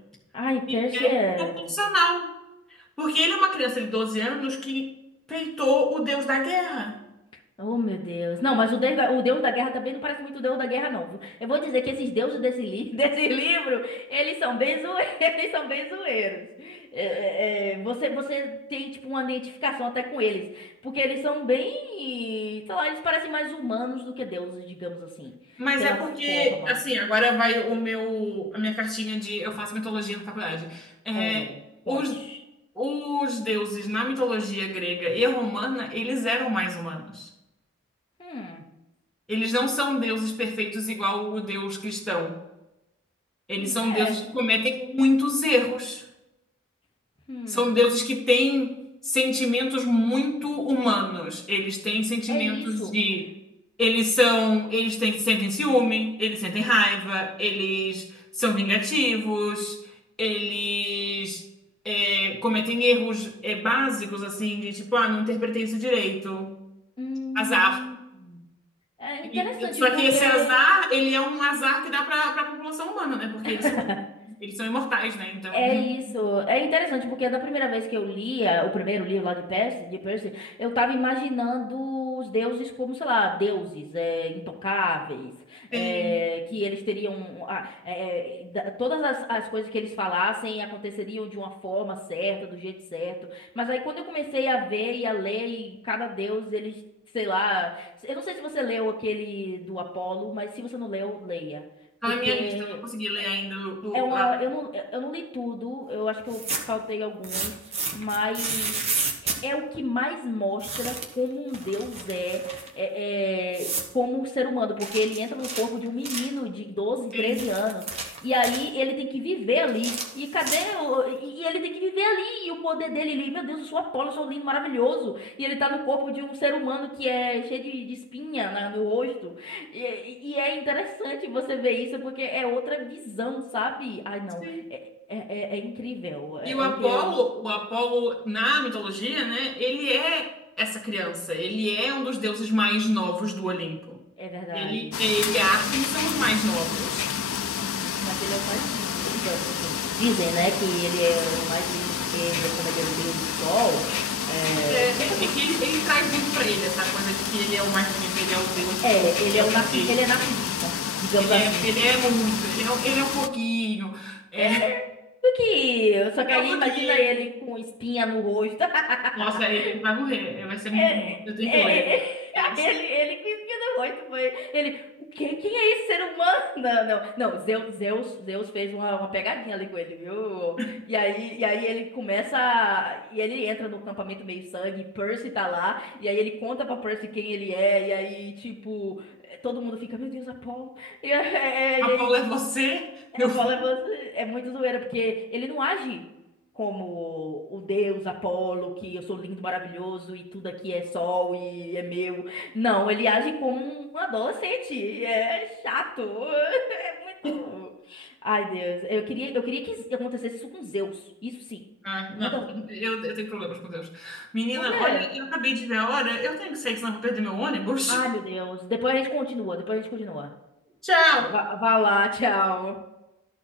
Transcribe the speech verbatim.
Ai, E é Percy. proporcional, porque ele é uma criança de doze anos que peitou o deus da guerra. Oh, meu Deus. Não, mas o Deus, da- o Deus da Guerra também não parece muito o Deus da Guerra, não. Viu? Eu vou dizer que esses deuses desse, li desse livro, eles são bem zoeiros. Eles são bem zoeiros. É, é, é, você, você tem, tipo, uma identificação até com eles. Porque eles são bem... Sei lá, eles parecem mais humanos do que deuses, digamos assim. Mas é Pela porque, forma. assim, agora vai o meu, a minha cartinha de eu faço mitologia na faculdade. É, Oh, os, conte. os deuses na mitologia grega e romana, eles eram mais humanos. Hum, Eles não são deuses perfeitos igual o deus cristão. Eles são deuses que é. cometem muitos erros. São Hum, deuses que têm sentimentos muito humanos. Eles têm é sentimentos isso. de. Eles são. Eles têm, sentem ciúme, eles sentem raiva, eles são vingativos, eles é, cometem erros é, básicos, assim, de tipo, ah, não interpretei isso direito. Azar. Hum, é E- interessante, Só que esse porque azar, ele é um azar que dá para a população humana, né? Porque eles são, eles são imortais, né? Então. é isso. É interessante, porque da primeira vez que eu lia o primeiro livro lá de Percy, de Percy, eu tava imaginando os deuses como, sei lá, deuses é, intocáveis, Sim. é, que eles teriam. ah, é, da- todas as, as coisas que eles falassem aconteceriam de uma forma certa, do jeito certo. Mas aí quando eu comecei a ver e a ler, e cada deus, eles, sei lá. Eu não sei se você leu aquele do Apolo, mas se você não leu, leia. Tá na minha lista, eu não Porque consegui ler ainda do, é do- uma, a- eu não, eu não li tudo, eu acho que eu faltei alguns, mas é o que mais mostra como um Deus é, é, é, como um ser humano, porque ele entra no corpo de um menino de doze treze Sim. anos, e aí ele tem que viver ali, e cadê o, e, e ele tem que viver ali, e o poder dele, ele, meu Deus, eu sou Apolo, eu sou lindo, maravilhoso, e ele tá no corpo de um ser humano que é cheio de, de espinha, né, no rosto, e, e é interessante você ver isso, porque é outra visão, sabe? Ai, não. Sim. É, é, é- é incrível. E o É, é incrível. Apolo, o Apolo na mitologia, né? Ele é essa criança. Ele é um dos deuses mais novos do Olimpo. É verdade. Ele, ele e Artemis são os mais novos. Mas ele é o mais lindo, digamos assim. Dizem, né, que ele é o mais lindo porque ele é como ele é o deus do sol. É, É, é, é que ele, ele traz muito pra ele essa coisa de que ele é o mais bonito, ele é o deus, é, ele ele é é o o narci- ele é perfeito. narcisista, digamos Ele é, assim. ele é muito, ele é, um- ele é um pouquinho. É, Que, só que é um aí imagina pouquinho. ele com espinha no rosto. Nossa, ele vai morrer. Vai ser muito bom. Eu tenho que ler. É, é, É, ele, ele com espinha no rosto. Foi, ele, o quê? Quem é esse ser humano? Não, não, não. Zeus, Zeus, Zeus fez uma, uma pegadinha ali com ele, viu? E aí, e aí ele começa. a- E ele entra no acampamento meio sangue. Percy tá lá. E aí ele conta pra Percy quem ele é. E aí, tipo, todo mundo fica, meu Deus, Apolo. E, é, e Apolo é aí você? Meu Apolo é, filho. você- é muito zoeira, porque ele não age como o deus Apolo, que eu sou lindo, maravilhoso e tudo aqui é sol e é meu. Não, ele age como um adolescente. É chato. É muito. Ai, Deus. Eu queria, eu queria que acontecesse isso com Zeus. Isso sim. Ah, não, Manda. eu, eu tenho problemas com Deus. Por Menina, quê? olha, eu acabei de ver a hora. Eu tenho que sair, senão eu vou perder meu ônibus. Ai, meu Deus. Depois a gente continua. Depois a gente continua. Tchau! Vá, vá lá, tchau.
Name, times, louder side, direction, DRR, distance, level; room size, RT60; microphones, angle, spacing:
voice 1, 0.3-1.8 7.6-25.3 25.8-26.0 26.3-26.8 31.2-31.6 31.9-32.0 32.3-32.4 38.2-38.6 43.6-44.2 47.3-47.7 52.3-52.9 67.0-68.4 69.0-70.5 73.4-74.0 75.5-96.8 97.1-101.6 102.1-102.8 103.2-103.3 103.9-108.7 109.4-137.1 144.2-145.0 147.6-155.4 158.8-160.7 161.0-161.7 164.4-164.9 165.2-169.7 170.7-171.2 171.4-174.9 175.1-192.1 193.1-196.1 196.6-211.6 212.1-212.5 214.6-215.1 217.9-220.3 221.3-222.8, left 2 dB, 25° left, 0 dB, 0.8 m, -27 dB
voice 2, 1.7-2.3 3.0-4.8 5.3-7.0 25.6-31.4 31.9-32.2 32.8-37.3 39.3-42.4 43.5-46.0 47.5-48.7 49.0-53.2 53.8-58.0 58.4-59.8 60.2-61.4 61.8-66.5 67.3-67.8 69.2-73.8 74.4-75.9 85.7-86.2 102.0-104.3 117.1-117.4 134.4-134.6 136.4-140.3 140.6-144.0 144.5-147.1 154.7-159.9 161.2-164.6 166.3-167.1 169.2-171.1 171.4-171.8 172.4-172.5 180.6-180.7 191.8-192.8 193.2-193.4 207.2-207.4 211.8-218.0 220.8-221.3, left 1 dB, ahead, -3 dB, 1.5 m, -25 dB
sound 1, 106.2-106.8 107.2-109.4 110.6-111.2 111.5-112.7 113.5-113.9 114.8-116.4 117.1-118.7 119.7-120.9, right 4 dB, 30° right, 0.9 m, -31 dB
sound 2, 144.9-163.3, left 8 dB, 85° left, 0.4 m, -29 dB
12.0 x 4.3 x 4.4 m, 0.91 s
head